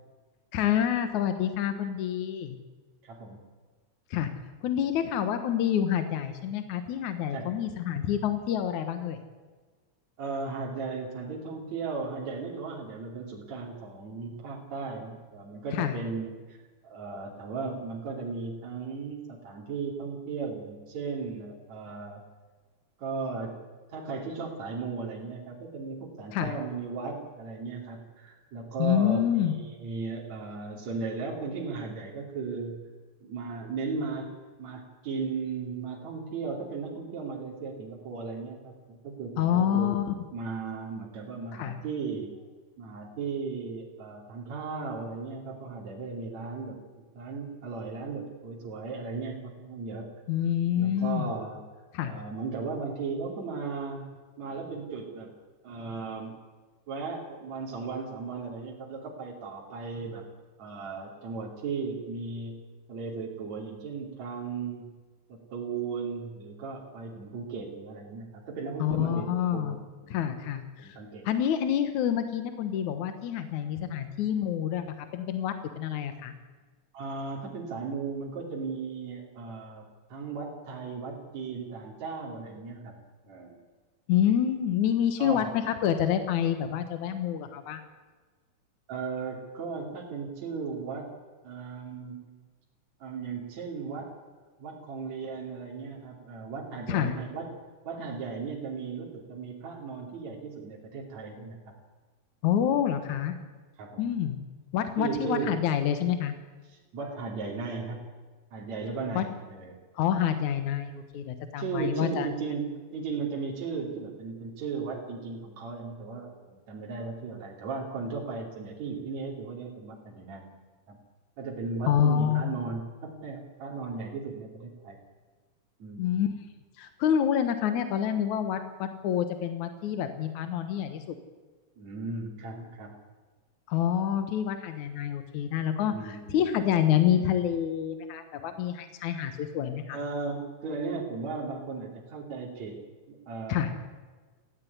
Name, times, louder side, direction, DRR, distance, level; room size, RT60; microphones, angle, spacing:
voice 1, 0.5-2.6 4.1-4.3 4.6-9.2 15.7-16.0 26.3-26.5 28.8-29.5 39.4-40.1 41.5-41.8 50.3-51.3 51.9-52.1 68.8-69.8 70.1-71.0 71.3-76.3 84.1-87.8 96.9-97.1 102.4-103.3 104.0-104.4 104.7-106.3 109.1-109.2 110.0-112.3 121.9-122.5 126.0-126.3 126.8-131.2 133.7-140.0 143.5-143.7, left 9 dB, 75° left, 9 dB, 2.6 m, -27 dB
voice 2, 3.0-3.4 7.3-7.6 10.2-16.6 16.8-22.2 23.0-23.6 23.9-32.8 33.2-34.3 34.6-39.9 40.3-42.3 42.8-50.1 50.7-51.6 52.0-54.1 54.4-55.3 55.6-56.3 56.9-60.3 60.6-62.6 62.9-65.0 65.3-70.4 70.8-71.3 76.9-83.0 83.2-83.6 85.2-85.5 88.9-91.1 91.4-92.3 93.0-94.1 94.6-97.5 97.8-101.6 103.8-104.2 105.0-105.6 106.7-108.1 108.5-109.8 111.6-120.5 120.9-121.0 121.4-125.0 125.8-126.2 131.8-132.9 135.9-136.5 139.9-142.8 143.1-143.8, right 4 dB, 65° right, -1 dB, 4.1 m, -36 dB
18.0 x 15.5 x 9.6 m, 1.4 s
omnidirectional pair, 3.5 m